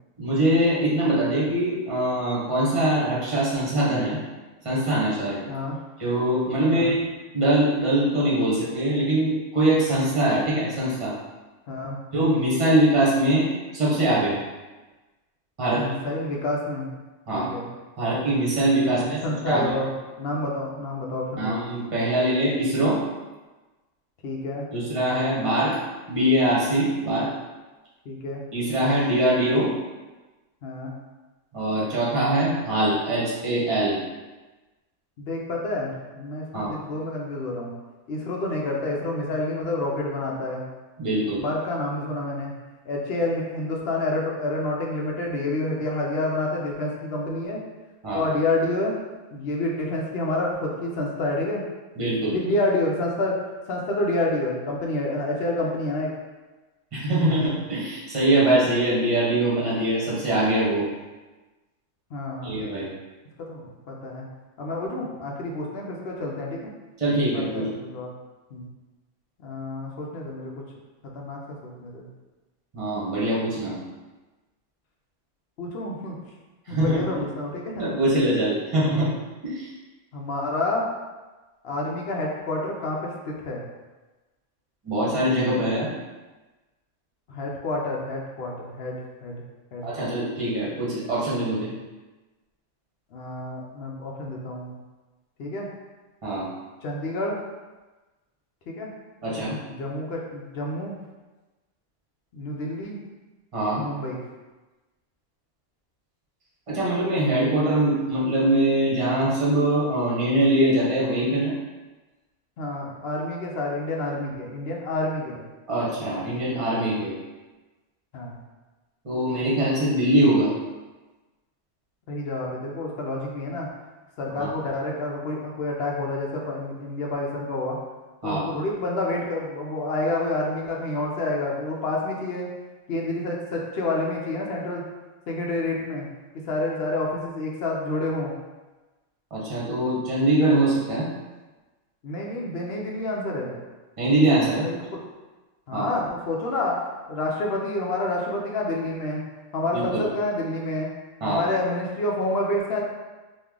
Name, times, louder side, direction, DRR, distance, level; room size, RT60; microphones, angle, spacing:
voice 1, 0.2-4.2 4.6-5.4 6.0-7.0 7.3-11.1 12.1-13.5 13.7-14.4 15.6-15.8 17.3-17.5 18.0-19.8 21.4-23.0 24.7-25.8 26.1-27.3 28.5-29.7 31.5-34.0 36.5-36.7 41.0-41.4 48.0-48.3 52.0-52.4 56.9-60.9 62.4-62.9 67.0-67.7 72.7-73.8 76.7-77.0 77.8-79.1 79.4-79.7 84.8-85.9 89.8-91.7 96.2-96.5 99.2-99.6 103.5-103.8 106.7-111.5 115.7-117.2 119.0-120.5 124.4-124.5 128.2-128.4 139.3-141.1 144.0-144.7 145.7-145.9 149.7-150.0 151.2-151.4, right 1 dB, 30° right, -6 dB, 0.9 m, -23 dB
voice 2, 5.5-5.8 6.7-6.9 11.7-12.0 15.7-16.9 17.3-17.7 18.9-21.6 24.2-24.7 28.1-28.4 30.6-30.9 35.2-37.7 38.1-40.6 41.4-42.5 42.9-47.6 48.1-48.9 49.3-51.6 52.3-53.4 53.7-56.1 62.1-62.6 63.5-64.3 64.6-66.7 67.3-68.1 68.5-68.7 69.4-70.5 71.1-72.1 75.6-76.2 76.7-77.9 80.1-80.9 81.6-83.6 87.3-89.4 89.7-89.9 93.1-94.8 95.4-95.7 96.8-97.4 98.7-98.9 99.8-101.0 102.3-103.0 103.8-104.2 112.6-115.4 118.1-118.4 122.1-123.7 124.2-127.8 128.2-132.5 132.9-134.8 135.3-136.1 136.3-138.3 142.0-143.5 144.6-145.0 145.7-146.8 147.1-149.2 149.5-150.9 151.2-152.8, left 2 dB, 60° left, -1 dB, 0.7 m, -28 dB
3.1 x 2.4 x 3.6 m, 1.2 s
omnidirectional pair, 1.3 m